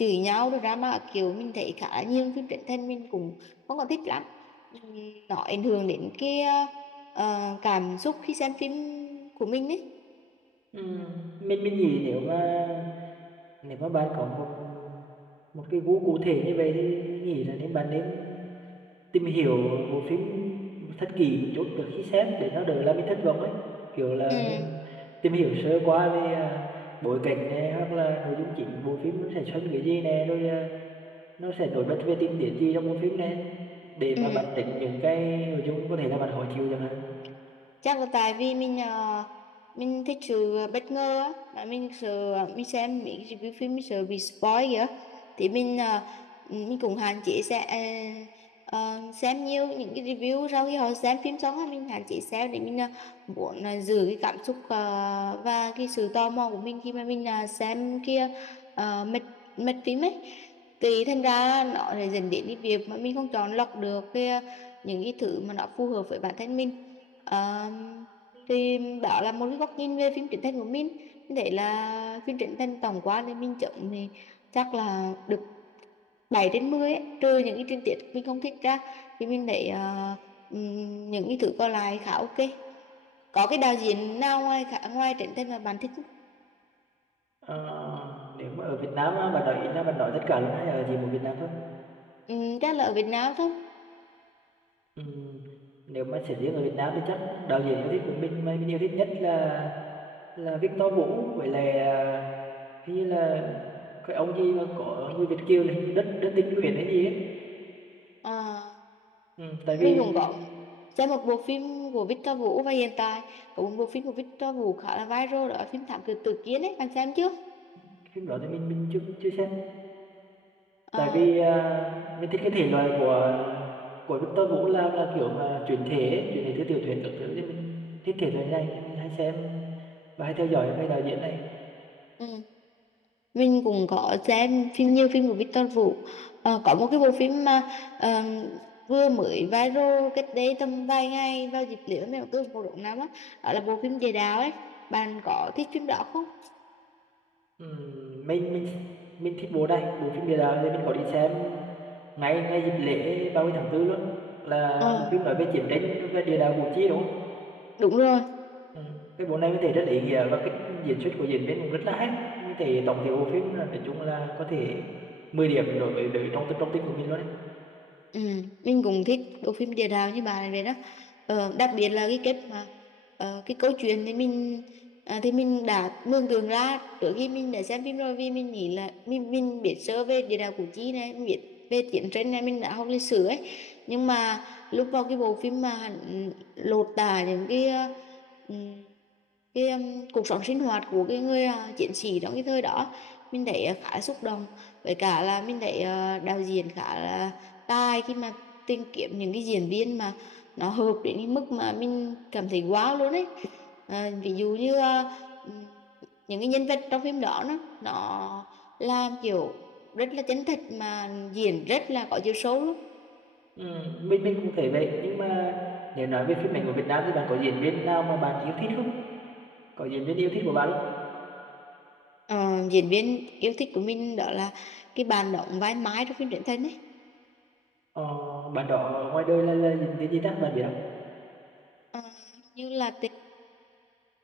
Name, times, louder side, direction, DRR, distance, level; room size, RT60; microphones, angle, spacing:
voice 1, 0.0-4.3 4.8-6.7 7.2-9.9 11.0-11.1 24.3-24.7 34.2-34.5 37.8-39.3 39.7-44.9 45.4-46.2 46.5-48.3 48.7-59.2 59.6-60.5 60.8-66.7 67.3-68.1 68.5-70.9 71.3-75.4 76.3-80.2 80.5-82.6 83.3-86.1 92.3-93.6 108.2-108.7 109.8-110.4 111.0-117.4 120.9-121.3 132.2-132.4 133.3-144.6 144.9-146.3 154.8-155.1 157.8-158.3 168.1-172.7 173.2-174.6 175.1-181.4 181.7-187.9 188.5-188.9 189.5-197.4 197.7-198.4 198.7-203.5 203.9-205.7 206.3-208.4 208.8-209.6 209.9-212.8 222.3-226.8 231.9-232.3 232.6-233.1, left 6 dB, 60° left, 15 dB, 0.5 m, -28 dB
voice 2, 10.7-12.9 13.6-15.0 15.5-18.5 19.1-23.5 23.9-24.8 25.2-26.6 27.0-30.7 31.4-33.5 33.8-37.1 68.3-68.4 87.4-91.5 95.0-95.4 95.9-99.7 100.4-102.3 102.9-103.7 104.0-107.2 109.4-110.2 118.1-119.5 121.0-123.7 124.1-129.7 130.2-131.4 147.6-148.7 149.2-151.7 152.2-154.0 154.4-157.1 158.7-162.1 162.4-164.8 165.3-167.3 213.6-215.5 215.9-218.9 219.8-220.8 227.9-230.7, right 2 dB, 85° right, -2 dB, 3.2 m, -27 dB
29.0 x 17.0 x 8.3 m, 2.8 s
wide cardioid pair, 95°, 13 cm